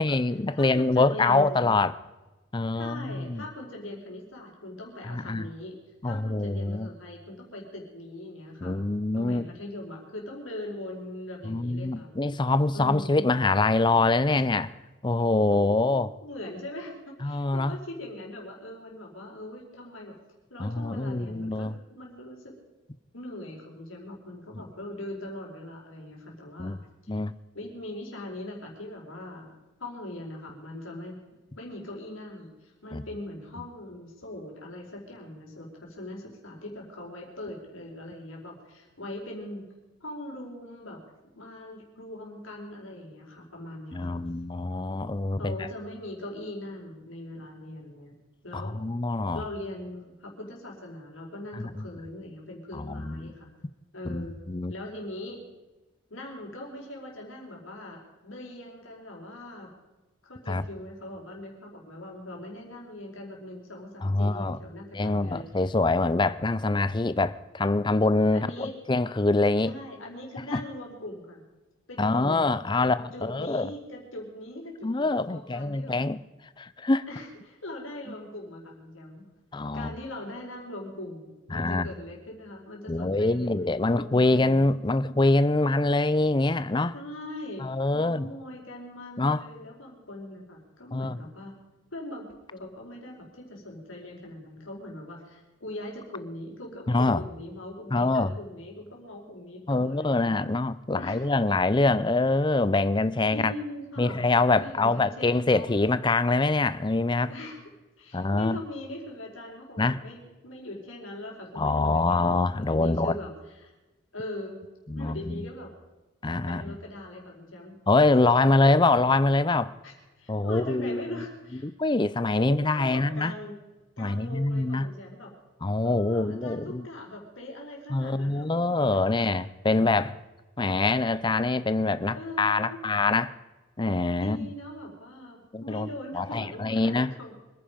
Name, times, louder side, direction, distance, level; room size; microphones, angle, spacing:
voice 1, 0.0-1.9 2.5-3.4 5.1-5.4 6.0-6.9 8.6-9.5 11.5-14.7 15.0-16.1 17.2-17.8 20.6-21.7 26.6-26.7 27.1-27.3 32.9-33.0 43.9-45.7 48.5-49.4 51.6-51.9 52.7-53.2 54.1-54.7 60.5-60.6 64.0-64.6 64.9-69.7 70.5-70.6 72.0-73.7 74.8-76.2 76.6-77.1 79.5-79.9 81.5-81.9 82.9-86.9 87.6-88.2 89.2-89.4 90.9-91.2 96.9-97.2 97.9-98.3 99.7-103.5 104.0-107.3 108.1-108.6 109.8-110.0 111.6-113.1 114.9-115.5 116.2-116.7 117.9-119.7 120.3-121.2 121.6-123.3 124.0-124.9 125.6-126.9 127.9-130.2 130.6-133.3 133.8-134.5 135.5-135.9 136.1-137.1, left 2 dB, 25° left, 0.5 m, -25 dB
voice 2, 0.5-1.7 2.7-5.8 6.0-8.8 9.1-12.2 12.7-13.3 14.3-14.4 15.5-20.1 20.5-22.5 23.1-27.1 27.5-31.2 31.6-39.7 40.0-41.0 41.3-44.2 45.4-48.2 48.4-48.7 49.3-53.5 53.9-54.3 54.7-55.4 56.1-59.7 60.2-65.6 68.3-68.7 69.5-71.4 71.9-72.4 72.8-75.9 77.1-79.3 79.7-84.6 86.9-91.5 91.9-100.5 100.9-101.2 103.3-104.2 104.6-105.8 107.3-107.6 108.0-113.7 114.1-114.6 114.9-115.7 116.5-117.8 118.2-118.8 119.8-121.7 122.3-123.6 124.0-125.3 125.8-129.3 132.1-132.8 134.1-137.4, left 1 dB, 80° left, 4.7 m, -41 dB
25.5 x 10.0 x 5.1 m
head